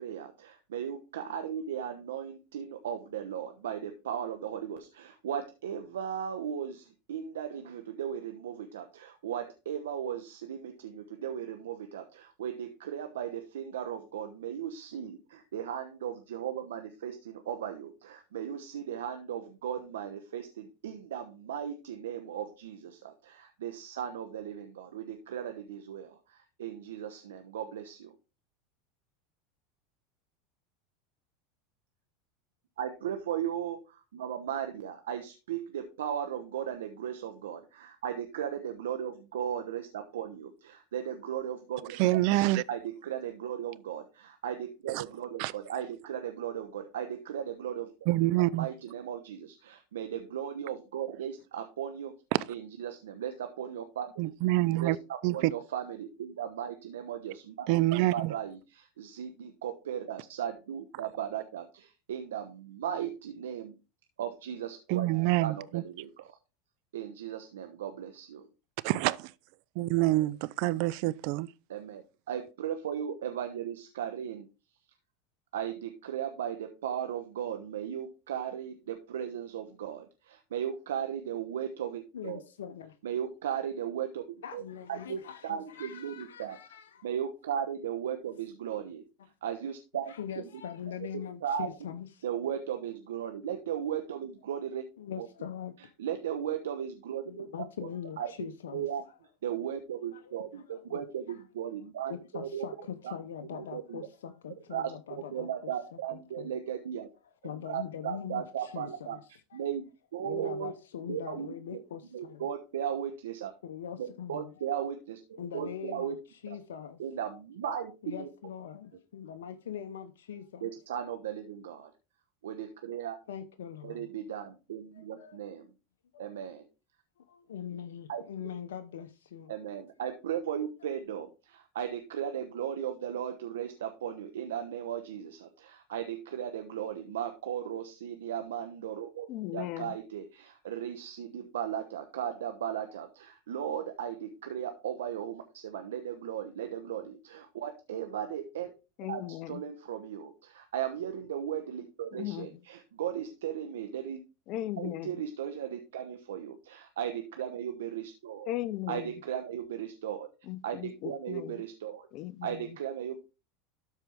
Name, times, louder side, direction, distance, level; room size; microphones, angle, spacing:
voice 1, 0.0-28.1 32.8-42.0 42.7-47.9 48.5-52.1 52.5-54.1 54.8-63.7 64.2-65.1 65.4-66.4 66.9-68.5 71.7-74.5 75.5-82.4 83.0-84.2 84.5-84.6 84.9-86.6 87.0-89.0 89.4-90.1 91.4-91.7 92.2-94.8 95.2-95.3 96.0-97.5 97.8-97.9 98.2-98.3 98.7-99.0 99.4-102.7 103.0-103.2 103.7-104.1 104.7-104.9 105.3-107.1 107.7-109.2 109.5-110.7 111.1-111.5 112.1-113.5 114.0-116.2 116.5-116.6 117.0-118.3 120.6-121.9 122.4-123.2 123.8-125.7 126.2-126.6 128.1-128.2 129.5-139.3 139.5-148.7 149.1-154.2 154.8-158.5 158.9-160.3 160.6-160.8 161.0-162.1 162.4-163.2, right 9 dB, 85° right, 1.0 m, -36 dB
voice 2, 42.0-42.6 44.9-45.0 45.4-45.5 48.1-48.7 52.3-52.4 54.2-55.0 55.2-55.5 57.7-58.3 64.9-65.8 68.8-69.3 69.8-71.5, right 17 dB, 65° right, 0.5 m, -26 dB
voice 3, 82.1-83.0 84.4-87.1 90.1-92.3 95.0-95.8 97.3-98.9 100.1-101.0 102.1-106.5 107.4-109.2 109.5-109.7 110.2-112.5 113.6-114.7 115.4-117.0 118.0-120.7 123.3-124.1 124.9-125.4 126.1-126.3 127.3-129.5, left 8 dB, 90° left, 0.7 m, -42 dB
voice 4, 139.3-139.9 149.0-149.6 152.1-152.6 154.5-155.2 158.5-159.1 160.4-161.6 162.1-162.8, left 15 dB, 55° left, 0.5 m, -37 dB
12.5 x 4.6 x 3.4 m
hypercardioid pair, 105°, 0 cm